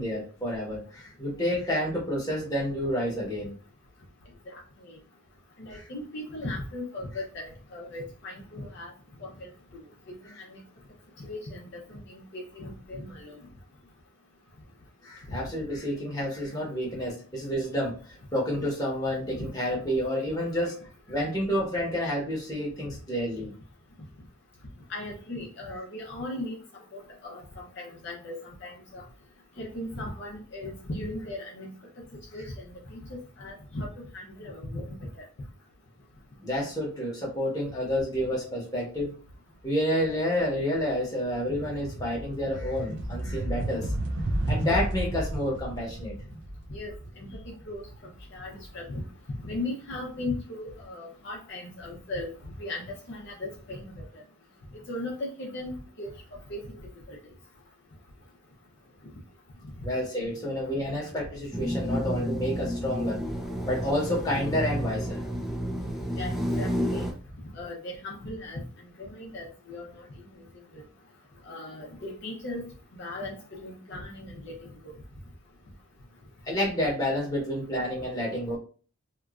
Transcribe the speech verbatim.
there forever. You take time to process, then you rise again. Exactly. And I think people often forget that uh, it's fine to ask for help too. Facing unexpected situation doesn't mean facing them alone. Absolutely, seeking help is not weakness, it's wisdom. Talking to someone, taking therapy, or even just venting to a friend can help you see things clearly. I agree. Uh, we all need support uh, sometimes, and uh, sometimes uh, helping someone is during their unexpected situation that teaches us how to handle our own better. That's so true. Supporting others give us perspective. We rea- realize uh, everyone is fighting their own unseen battles, and that makes us more compassionate. Yes, empathy grows from shared struggle. When we have been through uh, hard times ourselves, we understand others' pain better. It's one of the hidden gifts of facing difficulties. Well said. So, in a way, unexpected situation not only make us stronger, but also kinder and wiser. Yeah, exactly. Uh, they humble us and remind us we are not invisible. Uh, they teach us balance between planning and letting go. I like that balance between planning and letting go.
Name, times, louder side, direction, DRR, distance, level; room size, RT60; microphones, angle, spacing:
voice 1, 0.0-3.5 5.7-5.8 15.0-20.7 21.1-23.5 36.4-39.2 39.6-43.9 44.5-46.2 59.8-63.2 63.7-65.2 76.5-78.6, equal, 15° left, -4 dB, 1.0 m, -29 dB
voice 2, 5.6-8.9 9.2-9.8 10.1-10.2 10.5-10.6 11.2-13.4 15.3-15.4 24.9-26.6 26.9-29.0 29.6-31.7 32.3-33.9 34.1-35.2 46.7-47.0 47.2-47.8 48.3-49.0 49.4-52.3 52.6-53.9 54.9-56.1 56.5-56.6 57.1-57.2 66.2-67.1 67.5-68.6 69.0-69.9 70.7-70.8 71.5-72.7 73.0-74.7, left 2 dB, 55° left, -3 dB, 0.6 m, -37 dB
sound 1, 40.2-40.3 40.6-49.4, right 1 dB, 55° right, 0.5 m, -33 dB
sound 2, 61.5-67.1, equal, ahead, 0.4 m, -30 dB
2.9 x 2.4 x 2.4 m, 0.38 s
head